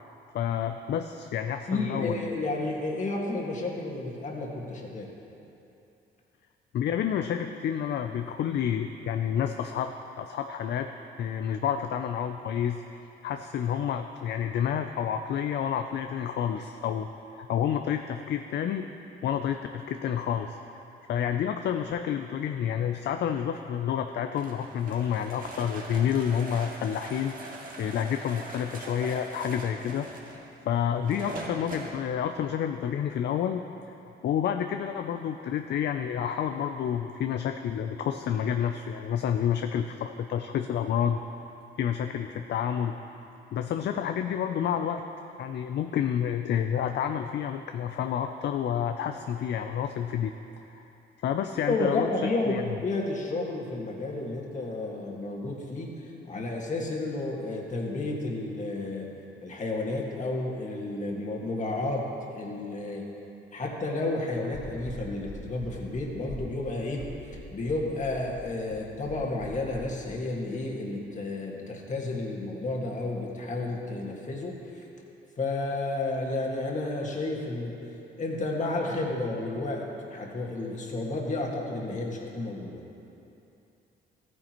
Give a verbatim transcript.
فبس يعني احسن من في الاول. إيه يعني ايه اكتر المشاكل اللي بتقابلك وانت شغال؟ بيقابلني مشاكل كتير ان انا بيدخل لي يعني ناس اصحاب اصحاب حالات، آه، مش بعرف اتعامل معاهم كويس. حاسس ان هم يعني دماغ او عقليه وانا عقليه تاني خالص، او او هم طريقه تفكير تاني وانا طريقه تفكير تاني خالص. فيعني دي اكتر المشاكل اللي بتواجهني. يعني ساعات انا مش بفهم اللغه بتاعتهم بحكم ان هم يعني اكتر بيميلوا ان هم فلاحين، آه، لهجتهم مختلفه شويه حاجه زي كده. فدي اكتر مواجهه آه، اكتر مشاكل بتواجهني في الاول. وبعد كده انا برضو ابتديت ايه يعني احاول برضو في مشاكل بتخص المجال نفسه. يعني مثلا في مشاكل في تخ- في تشخيص الامراض، في مشاكل في التعامل. بس انا شايف الحاجات دي برضو مع الوقت يعني ممكن ت- اتعامل فيها، ممكن افهمها اكتر واتحسن فيها يعني واصل في دي. فبس يعني انت هو لو شايف طبيعة يعني. طبيعة الشغل في المجال اللي انت موجود فيه، على اساس انه آه، تربية ال- الحيوانات او الم- مراعاة ال- حتى لو حيوانات أليفة من اللي بتتربى في البيت، برضه بيبقى ايه، بيبقى آه، طبقة معينة بس هي اللي ايه اللي بت- بتختزل الموضوع ده او بتحاول تنفذه. فيعني انا شايف ان انت مع الخبرة والوقت هتو... الصعوبات دي اعتقد ان هي مش هتكون موجودة.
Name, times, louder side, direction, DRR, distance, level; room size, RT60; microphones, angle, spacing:
voice 1, 0.3-2.1 6.7-9.9 10.2-10.9 11.2-17.1 17.3-18.9 19.2-20.6 21.1-27.3 27.8-30.1 30.7-33.6 34.2-41.2 41.8-42.9 43.5-45.0 45.4-50.3 50.7-50.8 51.2-52.1 52.5-52.6, left 9 dB, 60° left, 7 dB, 0.4 m, -29 dB
voice 2, 1.7-5.1 51.7-59.1 59.4-62.0 62.3-63.1 63.5-74.9 75.4-77.7 78.2-82.8, left 2 dB, 40° left, -2 dB, 1.8 m, -31 dB
sound 1, 24.4-31.9, right 2 dB, 45° right, 1.9 m, -41 dB
sound 2, 64.5-69.8, equal, 60° right, 2.5 m, -42 dB
14.0 x 9.5 x 3.0 m, 2.8 s
cardioid pair, 90°, 20 cm